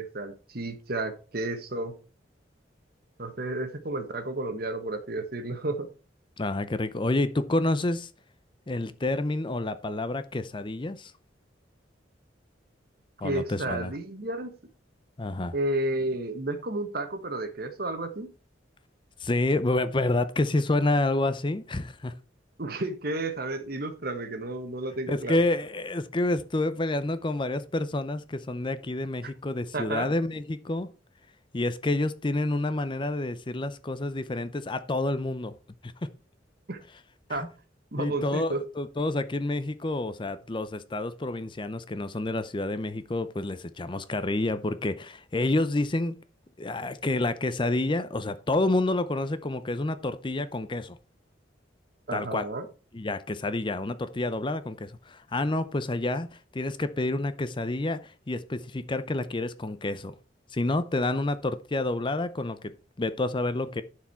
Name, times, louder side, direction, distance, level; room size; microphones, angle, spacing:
voice 1, 0.0-1.9 3.2-5.9 13.2-14.5 15.5-18.3 22.6-25.4 29.2-29.3 29.7-30.1 36.7-36.8 37.3-37.5 37.9-38.6 52.1-52.7, right 2 dB, 55° right, 1.2 m, -32 dB
voice 2, 6.4-8.1 8.7-11.1 13.2-13.9 15.2-15.5 19.2-22.1 25.1-30.9 31.5-35.5 35.8-35.9 37.3-37.5 38.0-46.1 46.6-51.0 52.1-52.4 52.9-60.1 60.5-62.6 63.0-63.8, left 2 dB, 25° left, 0.6 m, -28 dB
10.5 x 4.8 x 4.5 m
head